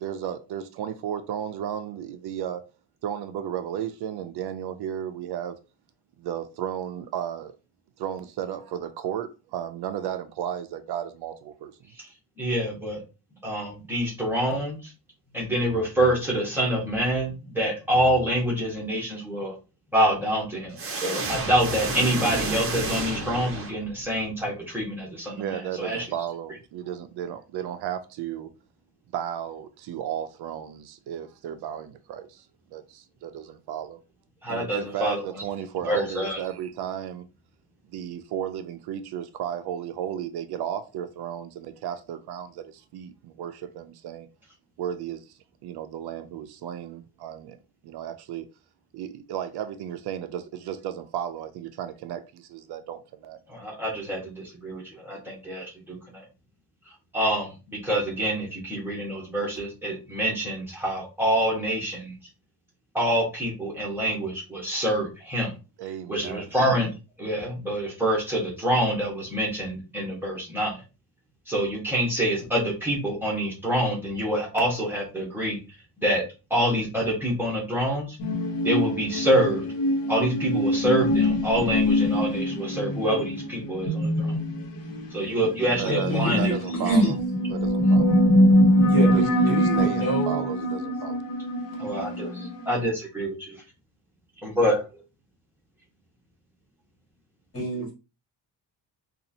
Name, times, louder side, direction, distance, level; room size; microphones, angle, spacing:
voice 1, 0.0-2.6 3.0-5.6 6.2-7.5 8.0-11.7 25.4-28.5 29.1-32.5 32.7-34.0 34.5-37.3 37.9-44.3 44.8-47.6 47.8-48.5 48.9-53.4 65.8-66.5 85.8-87.2 87.5-88.2 89.0-91.2, right 10 dB, 65° right, 0.5 m, -34 dB
voice 2, 12.4-13.0 13.4-14.9 15.3-19.5 19.9-26.1 34.4-35.4 35.9-36.4 53.5-56.2 57.1-62.1 62.9-65.5 66.1-66.9 67.2-70.8 71.5-75.6 76.0-76.2 76.5-78.2 78.6-79.6 80.1-84.3 85.1-86.5 91.8-93.6 94.4-95.0, equal, 5° right, 1.1 m, -26 dB
sound 1, 20.8-24.1, right 3 dB, 30° right, 0.7 m, -30 dB
sound 2, 78.2-92.8, equal, 75° left, 1.1 m, -23 dB
voice 3, 85.8-87.1 88.9-90.4 97.5-97.9, right 1 dB, 35° left, 1.7 m, -26 dB
4.0 x 2.5 x 2.7 m
cardioid pair, 170°, 42 cm